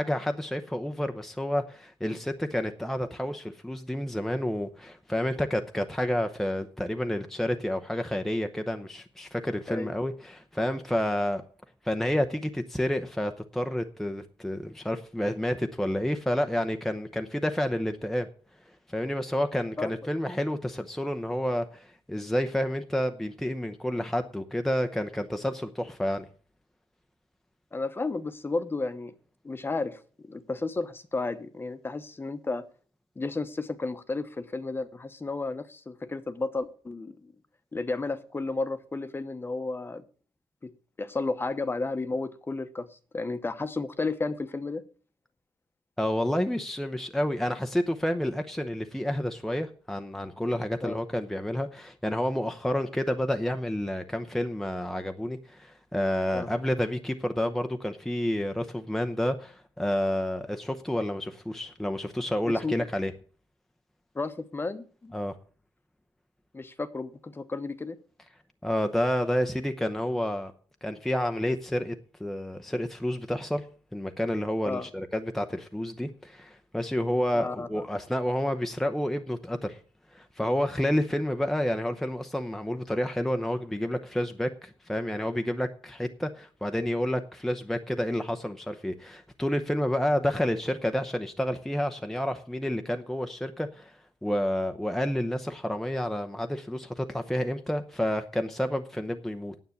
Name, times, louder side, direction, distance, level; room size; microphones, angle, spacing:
voice 1, 0.0-11.4 11.8-18.3 18.9-26.3 46.0-63.1 65.1-65.3 68.6-70.5 70.8-73.7 73.9-79.8 80.1-99.5, equal, 5° left, 0.7 m, -29 dB
voice 2, 27.7-29.1 29.4-32.6 33.2-37.3 37.7-40.0 40.6-40.7 41.0-42.9 43.1-44.8 50.8-51.0 56.3-56.5 62.6-62.7 64.1-65.1 66.5-68.0 74.6-74.9 77.3-77.8, left 3 dB, 25° left, 0.9 m, -32 dB
9.4 x 8.0 x 7.1 m
cardioid pair, 120°, 9 cm